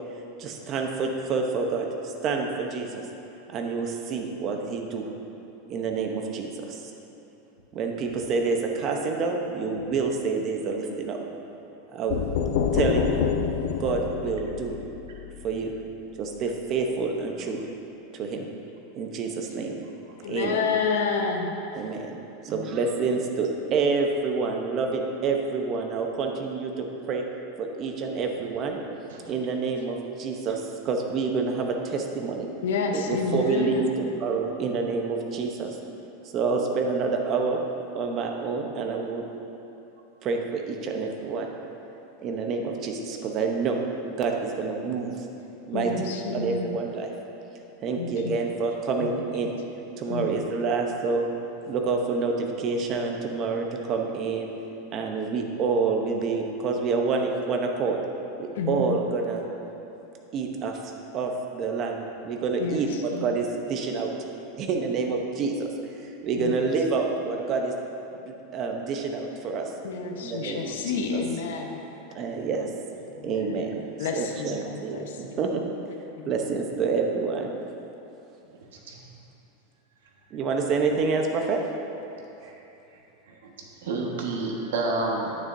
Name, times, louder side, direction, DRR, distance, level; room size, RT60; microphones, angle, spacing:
voice 1, 0.4-3.1 3.5-5.1 5.7-6.9 7.7-11.2 11.9-12.2 12.7-13.3 13.8-14.8 15.4-15.7 16.2-17.6 18.1-18.5 19.0-19.8 20.3-20.6 21.8-22.1 22.5-27.2 27.6-28.8 29.3-32.5 32.9-35.7 36.3-37.6 37.9-39.2 40.2-41.5 42.2-43.8 44.2-45.2 45.7-47.1 47.8-49.6 50.0-51.3 51.7-54.5 54.9-58.0 58.4-59.4 60.3-62.0 62.2-64.1 64.6-65.7 66.2-67.7 68.2-69.7 70.2-71.3 72.1-72.7 73.2-73.8 74.1-75.6 76.3-77.5 80.3-81.6, right 4 dB, 30° right, 2 dB, 0.8 m, -28 dB
sound 1, 12.1-15.8, left 7 dB, 65° left, 0.5 m, -27 dB
voice 2, 20.2-21.5 32.6-33.9 45.7-46.8 48.0-48.4 49.0-49.1 49.4-49.5 50.1-50.3 58.6-59.0 62.6-63.3 66.4-66.6 69.8-71.9 73.2-73.5 74.0-75.4 76.1-76.4, left 4 dB, 85° left, 3 dB, 1.0 m, -29 dB
voice 3, 78.4-79.0 82.4-82.5 82.9-83.0 83.3-85.4, right 3 dB, 85° right, -1 dB, 1.4 m, -31 dB
9.5 x 9.3 x 2.6 m, 3.0 s
supercardioid pair, 155°, 0 cm